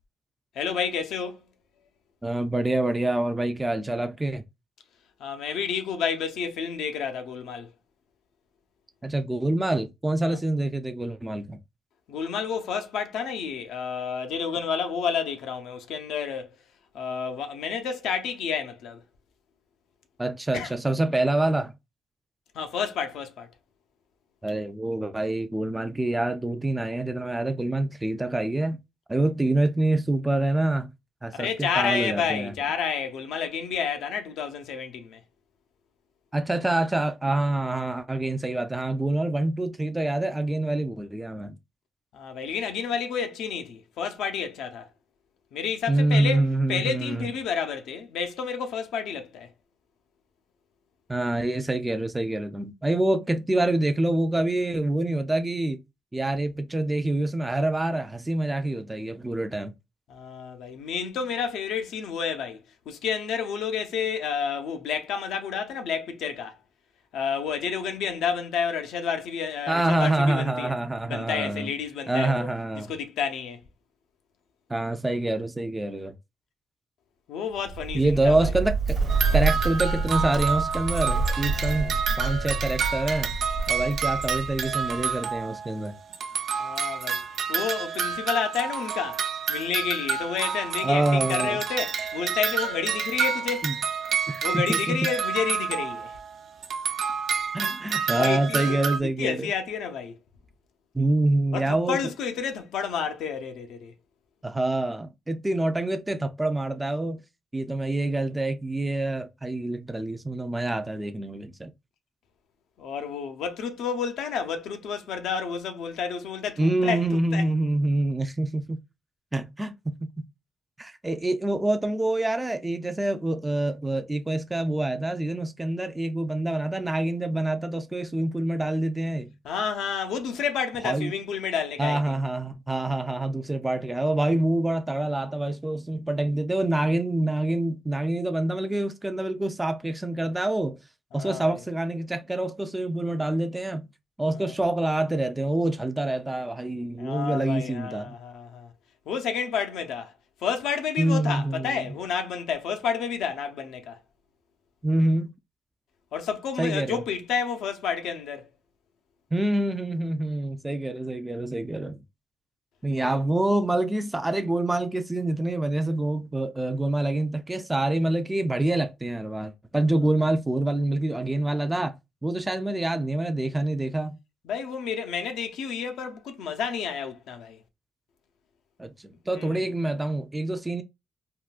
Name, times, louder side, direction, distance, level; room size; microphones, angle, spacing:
voice 1, 0.6-1.4 5.2-7.7 10.3-10.4 12.1-16.5 16.9-19.0 20.5-20.7 22.5-23.5 31.4-35.2 42.1-44.9 45.5-49.5 60.1-62.6 62.9-66.6 67.1-70.7 71.1-72.5 72.9-73.6 77.3-78.5 81.5-81.9 86.6-89.2 89.5-93.8 94.4-96.1 98.1-98.8 99.2-100.2 101.5-103.9 112.8-117.5 129.4-132.1 141.1-141.5 144.3-144.5 147.0-148.7 149.1-150.1 150.4-154.0 156.1-158.5 163.0-163.1 174.4-177.6 179.3-179.5, left 6 dB, 85° left, 0.5 m, -30 dB
voice 2, 2.2-4.4 9.0-11.6 20.2-21.7 24.4-28.8 29.1-30.9 31.2-32.5 36.3-41.5 45.9-47.3 51.1-55.8 56.1-59.7 69.7-71.7 72.1-72.9 74.7-76.1 77.9-79.0 79.3-83.3 83.7-85.9 90.8-91.6 93.6-93.7 94.3-95.0 97.5-99.5 100.9-102.0 104.4-107.2 107.5-111.7 116.6-118.8 119.3-119.7 120.8-129.3 130.8-131.2 131.8-140.8 141.1-143.8 144.2-148.1 151.0-151.8 154.8-155.3 156.6-157.0 159.3-162.0 162.8-171.9 172.2-174.2 178.8-178.9 179.3-180.8, right 2 dB, 15° right, 0.3 m, -26 dB
Bird, 77.6-85.4, right 4 dB, 55° right, 1.1 m, -28 dB
sound 1, 79.1-85.9 86.1-96.3 96.6-99.0, right 6 dB, 70° right, 0.5 m, -29 dB
3.6 x 2.2 x 2.4 m
cardioid pair, 95°, 0 cm